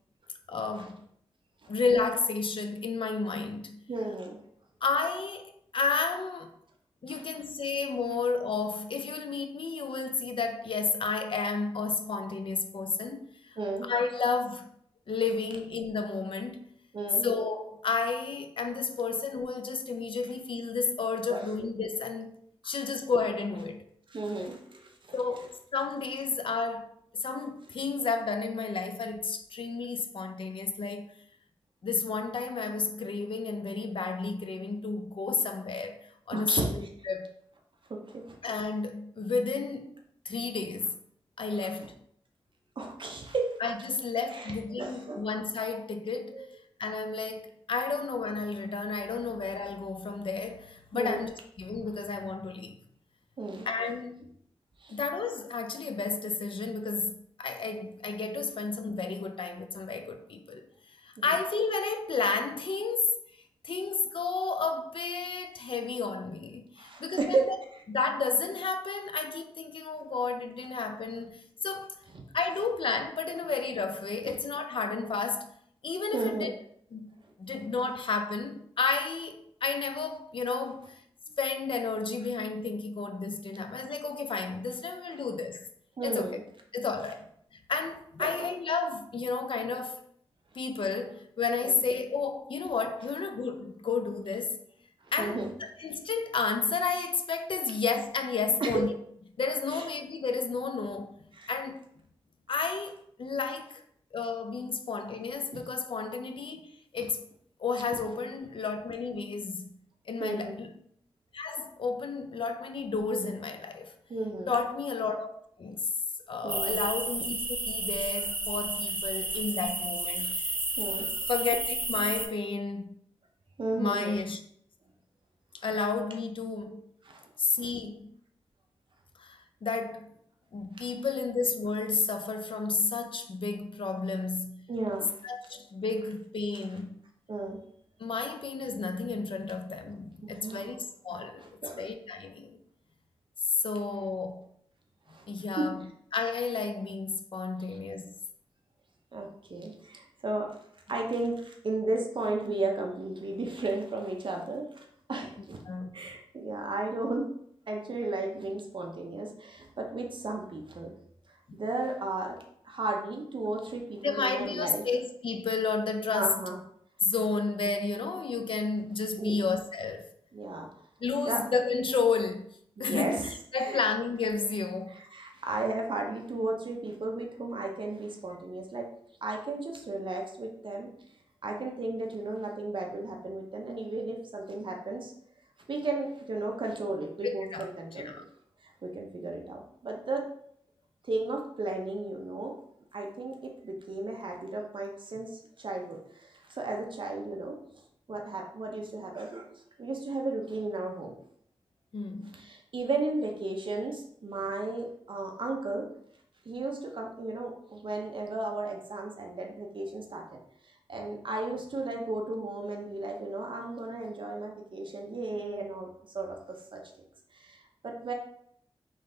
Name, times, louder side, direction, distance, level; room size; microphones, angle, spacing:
voice 1, 0.5-1.0 1.7-3.8 4.8-6.5 7.0-13.6 13.9-14.7 15.1-16.7 17.2-22.3 22.6-23.8 25.1-26.9 27.1-31.1 31.8-37.3 38.4-39.9 40.2-40.9 41.4-41.9 43.6-46.5 46.8-52.8 53.7-54.2 54.9-60.7 61.0-63.2 63.6-67.6 67.9-72.0 72.3-75.5 75.8-76.5 76.9-80.9 81.4-85.6 86.0-86.4 86.7-87.2 87.5-90.0 90.5-94.6 95.1-95.4 95.8-98.9 99.4-101.1 101.5-101.8 102.5-103.8 104.1-107.2 107.6-109.7 110.1-110.7 111.3-113.9 114.5-115.3 115.6-115.9 116.3-120.5 121.3-123.0 123.8-124.4 125.6-126.8 127.4-128.1 129.2-130.1 130.5-134.7 135.2-136.9 138.0-142.6 143.6-144.4 145.3-145.8 146.1-148.2 155.7-155.9 164.0-166.4 167.0-170.1 171.0-172.5 172.8-175.0 187.2-187.7 187.9-188.2 201.9-202.3, left 4 dB, 60° left, 0.5 m, -32 dB
voice 2, 3.9-4.4 7.1-7.2 13.6-13.9 16.9-17.3 21.3-21.4 24.1-25.2 36.3-36.7 37.9-38.4 41.5-41.9 42.8-43.6 44.3-45.2 46.3-46.5 50.9-51.2 53.4-53.7 54.8-55.0 61.2-61.3 66.8-67.5 67.7-67.8 72.1-72.2 76.1-76.5 86.0-86.4 88.2-88.5 91.6-91.8 95.2-95.5 98.6-98.8 99.7-99.9 101.3-101.5 105.5-105.6 110.2-110.5 114.1-114.6 116.4-116.8 120.2-120.4 120.8-121.1 123.6-124.2 127.0-127.3 127.6-127.7 130.7-130.8 134.7-135.1 137.3-137.6 140.2-140.7 141.6-141.9 145.1-145.3 145.5-145.7 147.7-147.8 149.1-150.5 150.9-155.6 155.9-157.2 157.7-160.9 161.3-162.4 162.6-164.8 166.1-166.6 169.2-169.3 170.3-170.7 171.2-171.4 172.8-173.3 173.5-173.8 174.9-178.9 179.2-180.9 181.4-185.1 185.7-188.2 188.6-190.2 191.0-192.5 192.9-197.8 198.1-199.5 199.8-201.1 202.3-205.9 206.4-210.2 210.9-215.9 216.1-216.8 217.3-218.1, right 2 dB, 60° right, 0.7 m, -34 dB
sound 1, 116.5-122.3, right 1 dB, 15° right, 0.6 m, -32 dB
3.8 x 3.2 x 3.8 m
wide cardioid pair, 95°, 10 cm